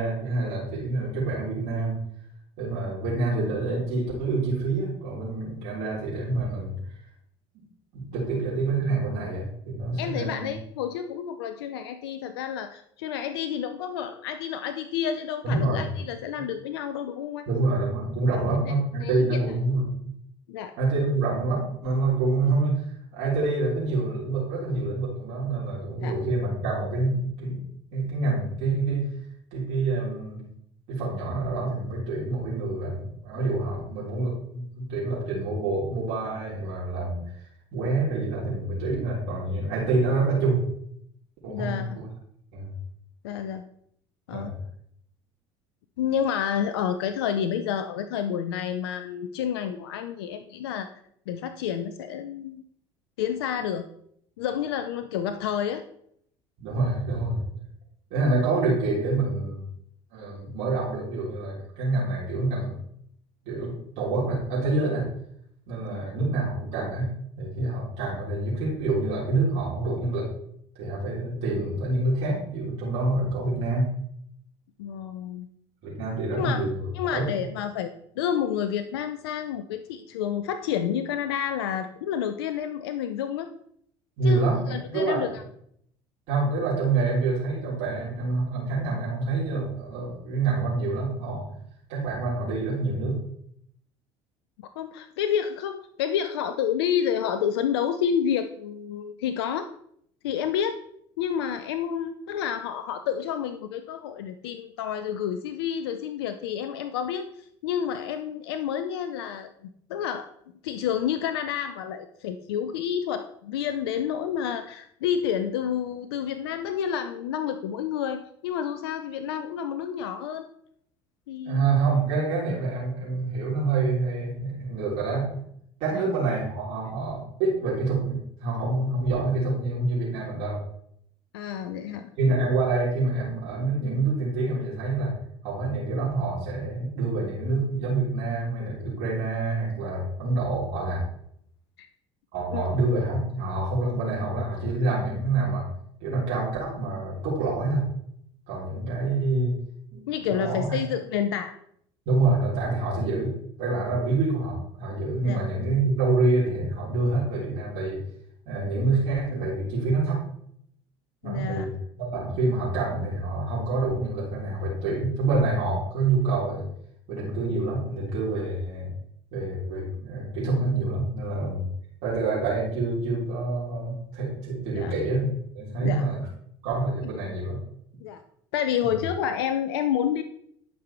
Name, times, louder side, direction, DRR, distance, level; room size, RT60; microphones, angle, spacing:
voice 1, 0.0-2.0 2.6-6.7 7.9-10.5 15.4-16.0 16.4-16.5 17.5-20.1 20.8-22.8 23.1-29.1 29.5-30.5 30.9-37.2 37.7-40.6 41.4-41.9 42.5-42.7 44.3-44.5 56.6-57.5 58.1-59.6 60.1-62.8 63.4-65.1 65.7-70.3 70.8-73.9 75.8-77.3 84.2-85.3 86.3-91.5 91.9-93.2 121.4-125.3 125.8-130.6 132.2-135.1 135.4-141.0 142.3-145.7 146.0-147.9 148.5-149.6 149.9-150.8 152.0-158.0 158.4-160.2 161.2-161.7 162.0-166.7 167.1-168.9 169.3-171.7 172.0-176.2 176.6-177.6 178.8-179.0, right 3 dB, 65° right, -6 dB, 3.4 m, -27 dB
voice 2, 10.0-17.5 18.3-18.7 19.0-19.4 20.5-20.7 26.0-26.1 41.5-42.0 43.2-43.6 44.3-44.5 46.0-50.9 51.3-52.6 53.2-53.9 54.4-55.8 65.9-66.2 74.8-75.5 76.3-76.6 76.9-83.5 84.2-85.4 94.6-99.7 100.2-100.8 101.2-110.3 110.6-120.5 121.3-121.7 125.9-126.1 131.3-132.1 141.8-141.9 142.5-142.7 150.1-151.5 155.2-155.4 161.2-161.7 174.7-174.9 175.8-176.0 178.0-178.2 178.5-180.2, left 9 dB, 85° left, 9 dB, 0.5 m, -29 dB
11.0 x 5.5 x 4.4 m, 0.69 s
hypercardioid pair, 75°, 13 cm